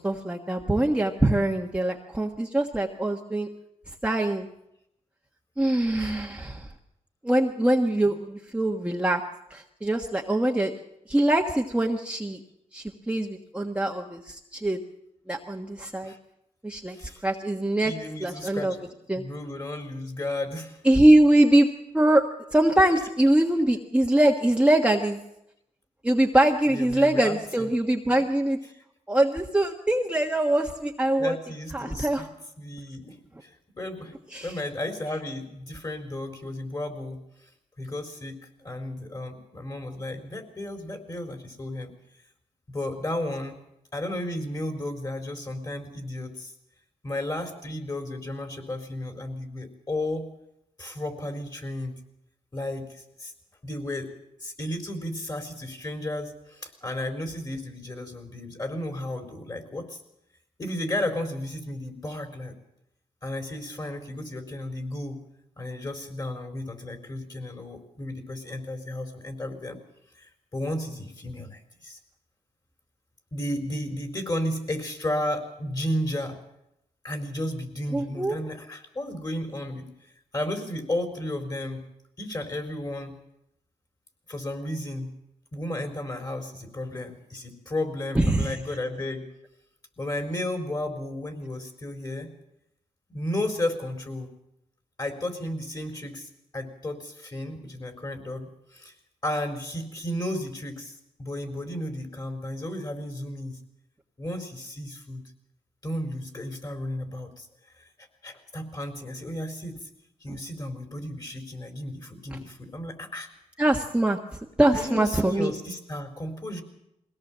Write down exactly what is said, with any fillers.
stuff like that. But when they are purring, they're like conf- it's just like us doing sighing. when when you feel relaxed, they just like or when they he likes it when she she plays with under of his chin, that on this side, when she like scratch his neck You need to slash under scratch of his chin. bro, go don't lose guard. He will be per sometimes he will even be his leg, his leg and his he'll be biting They'll his be leg and his tail, reacting. he'll be biting it on this so things like that was me. I want That a used to cat. I, sweet me. When when my I used to have a different dog. He was a Boabo. He got sick, and um, my mom was like, "Vet bills, vet bills," and she sold him. But that one, I don't know if it's male dogs that are just sometimes idiots. My last three dogs were German Shepherd females, and they were all properly trained. Like s- they were s- a little bit sassy to strangers, and I've noticed they used to be jealous of babes. I don't know how though. Like what? If it's a guy that comes to visit me, they bark like, and I say it's fine. Okay, go to your kennel. They go and they just sit down and wait until I close the kennel, or maybe the person enters the house and enter with them. But once it's a female like this, they they they take on this extra ginger and they just be doing the most. And I'm like, "Ah, what's going on with?" And I've noticed with all three of them, each and every one, for some reason, woman enter my house is a problem. It's a problem. I'm like, God, I beg. But my male Boabu, when he was still here, no self control. I taught him the same tricks I taught Finn, which is my current dog, and he he knows the tricks, but him body know dey calm down. He's always having zoomies. Once he sees food, don't lose guard, you start running about, start panting. I say, oh yeah, sit. He will sit down, but his body will be shaking like, give me the food, give me the food. I'm like, ah, ah, that's smart. That's you're not smart for me. senior sister, compose.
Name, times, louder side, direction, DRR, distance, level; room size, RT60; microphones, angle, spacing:
voice 1, 0.0-3.5 4.0-4.5 5.6-6.7 7.2-9.2 9.5-10.7 11.1-12.4 12.7-14.8 15.3-16.1 16.6-17.0 17.2-17.9 18.2-18.7 19.1-19.2 20.8-21.7 21.9-22.2 22.5-25.2 26.0-28.6 29.1-31.4 31.7-32.3 34.3-34.5 77.9-78.4 88.1-88.5 110.3-110.4 112.3-112.4 113.6-114.2 114.6-115.5, right 1 dB, 10° right, 0 dB, 1.4 m, -23 dB
voice 2, 17.8-20.8 22.9-23.1 26.7-27.7 28.0-28.2 28.6-28.7 31.2-33.5 33.8-34.1 34.4-37.2 37.8-41.9 42.7-43.6 43.9-46.5 47.0-50.3 50.8-51.9 52.5-53.3 53.6-54.1 54.4-60.0 60.6-62.5 63.2-65.2 65.6-69.8 70.2-72.0 73.3-76.4 77.0-79.9 80.3-81.8 82.2-83.1 84.3-85.1 85.5-89.3 90.0-92.3 93.1-94.3 95.0-98.9 99.2-103.6 104.2-105.2 105.8-107.5 108.2-109.9 110.2-113.3 114.7-116.6, left 1 dB, 30° left, 5 dB, 4.3 m, -33 dB
22.0 x 17.5 x 7.4 m, 0.83 s
cardioid pair, 100°, 13 cm